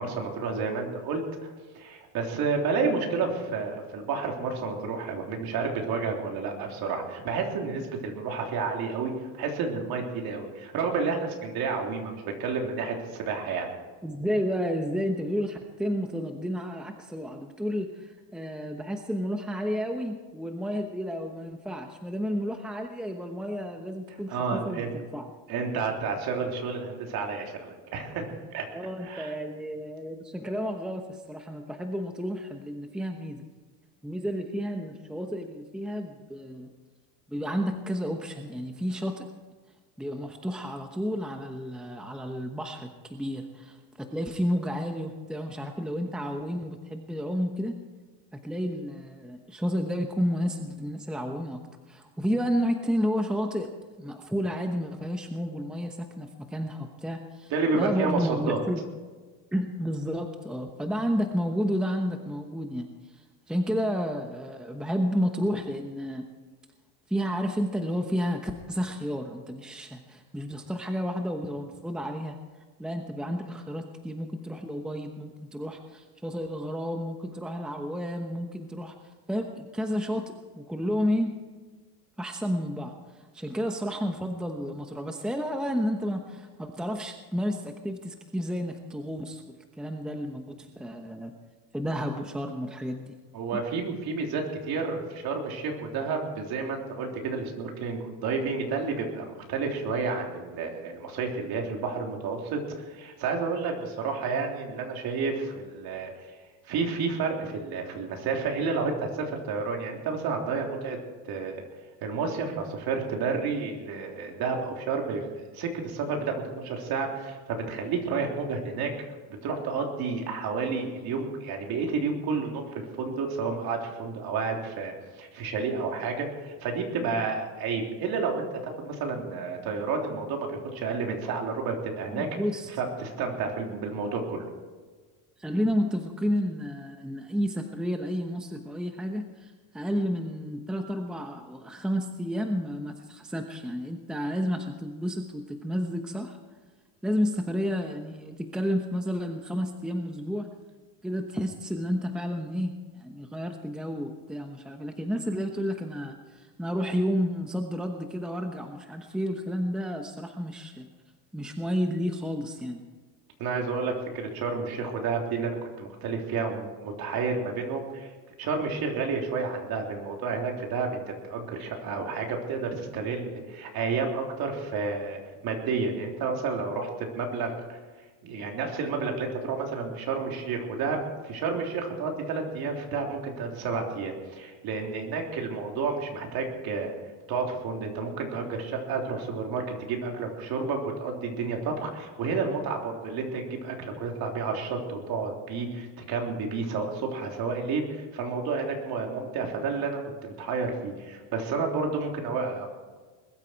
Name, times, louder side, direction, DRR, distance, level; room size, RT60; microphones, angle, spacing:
voice 1, 0.0-1.5 1.7-13.7 24.3-24.9 25.5-28.7 29.0-29.3 57.5-58.6 93.3-106.1 106.7-111.0 111.3-111.7 112.0-118.9 119.4-132.3 132.8-134.4 163.4-168.1 168.4-171.0 171.3-177.8 178.2-186.9 187.3-202.7, right 4 dB, 50° right, 1 dB, 3.5 m, -30 dB
voice 2, 14.0-25.3 28.7-33.4 34.0-36.7 37.3-39.3 40.0-47.8 48.3-53.7 54.0-58.8 59.5-62.9 63.1-66.3 67.1-72.4 72.8-78.9 79.3-81.3 82.2-89.4 89.8-91.3 91.7-93.2 132.1-132.7 135.4-146.4 147.0-150.5 151.0-160.9 161.3-162.8, equal, ahead, 4 dB, 1.0 m, -31 dB
21.5 x 12.5 x 4.6 m, 1.4 s
cardioid pair, 140°, 47 cm